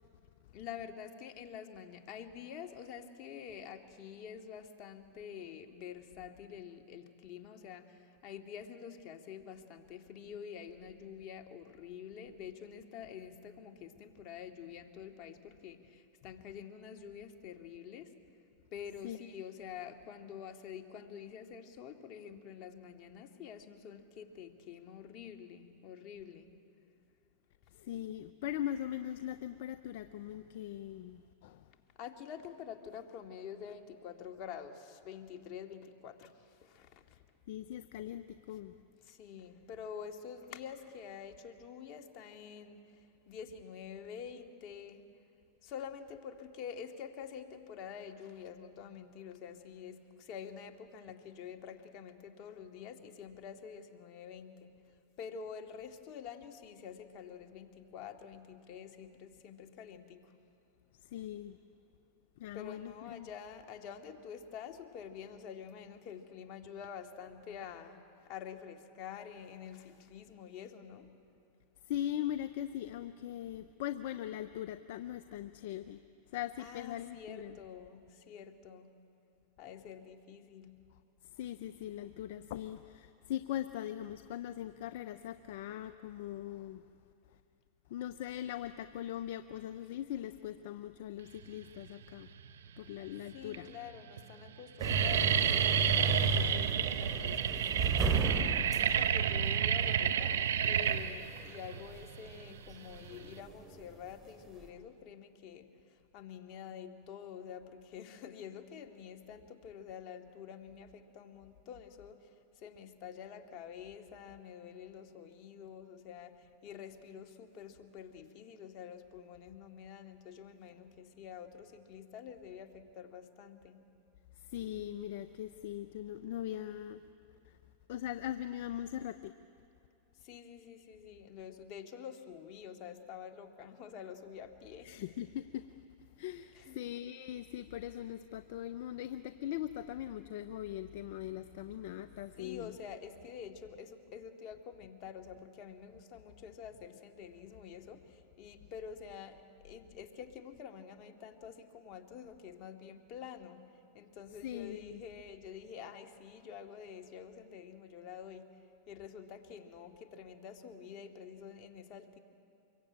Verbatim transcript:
La verdad es que en las mañanas hay días, o sea, es que aquí es bastante versátil el, el clima, o sea, hay días en los que hace bastante frío y hay una lluvia horrible. De hecho, en esta, en esta como que es temporada de lluvia en todo el país porque están cayendo unas lluvias terribles. Pero Sí. sí, o sea, cuando hace, cuando dice hacer sol, por ejemplo, en las mañanas sí hace un sol que te quema horrible, horrible. Sí, pero más o menos la temperatura como en que... Aquí la temperatura promedio es de veinticuatro grados, veintitrés, veinticuatro. Sí, sí es calientico. Sí, pero estos días que ha hecho lluvia está en diecinueve, veinte, solamente por- porque es que acá sí hay temporada de lluvias, no te voy a mentir, o sea, sí, es, sí hay una época en la que llueve prácticamente todos los días y siempre hace diecinueve, veinte. Pero el resto del año sí se hace calor, es veinticuatro, veintitrés, siempre, siempre es calientico. Sí. Ah, Pero bueno, no, pero allá, allá donde tú estás, súper bien. O sea, yo me imagino que el clima ayuda bastante a, a refrescar en, en el ciclismo y eso, ¿no? sí, mira que sí, aunque, pues bueno, la altura ta- no es tan chévere. O sea, sí pesa Ah, la altura. cierto, cierto. Ha de ser difícil. Sí, sí, sí, la altura sí, sí cuesta, digamos, cuando hacen carreras acá, como, no sé, la Vuelta a Colombia o cosas así, sí les cuesta mucho a los ciclistas acá, por la, la Sí, altura. claro, no están acostumbrados. Yo me imagino que por eso les hace difícil. Aquí cuando yo voy a Bogotá eh, y hago ese como ir a Monserrate y subir eso, créeme que a mí me da de todo, o sea, porque, y eso que ni es tanto, pero o sea, la altura a mí me afecta un montón, eso se me estalla la cabeza, me duelen los oídos, o sea, y respiro súper, súper difícil, o sea, los pulmones no me dan, entonces yo me imagino que sí, a otros ciclistas les debe afectar bastante. Sí, mira que sí, yo no, no había, o sea, has venido a Monserrate. Sí, sí, sí, sí, sí, lo de su- de hecho lo subí, o sea, estaba loca, o sea, lo subí a pie. Sí, sí, pero eso no es para todo el mundo. Hay gente que le gusta también mucho de hobby el tema de las caminatas Sí, o y... sea, es que de hecho eso, eso te iba a comentar, o sea, porque a mí me gusta mucho eso de hacer senderismo y eso, y, pero o sea, e- es que aquí en Bucaramanga no hay tanto así como alto, sino que es más bien plano. Entonces yo Sí, dije, yo dije, ay, sí, yo hago de eso, yo hago senderismo, yo la doy. Y resulta que no, que tremenda subida y preciso en, en esa altitud.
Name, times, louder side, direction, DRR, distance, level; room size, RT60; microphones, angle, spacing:
voice 1, 0.5-18.2 18.7-26.5 32.0-37.2 38.5-38.6 39.0-45.0 45.6-54.7 55.2-60.3 62.5-71.1 76.6-78.9 79.6-80.8 93.3-98.5 98.9-105.7 106.1-123.8 130.2-135.0 136.5-136.8 142.4-153.6 153.9-158.5 158.9-162.2, left 7 dB, 50° left, 4 dB, 2.3 m, -48 dB
voice 2, 27.7-31.7 37.5-38.7 61.1-61.6 62.4-63.3 71.9-76.0 76.3-77.6 81.3-86.8 87.9-92.3 92.8-93.7 124.5-127.1 127.5-127.6 127.9-129.3 134.8-135.7 136.2-142.7 154.4-155.0, left 12 dB, 65° left, 11 dB, 0.8 m, -40 dB
sound 1, 92.2-92.8 93.5-93.6 93.8-94.2 94.5-103.4, right 8 dB, 80° right, 1.2 m, -30 dB
sound 2, 94.8-104.7, right 3 dB, 25° right, 4.8 m, -36 dB
25.5 x 22.5 x 8.8 m, 2.6 s
hypercardioid pair, 110°, 0 cm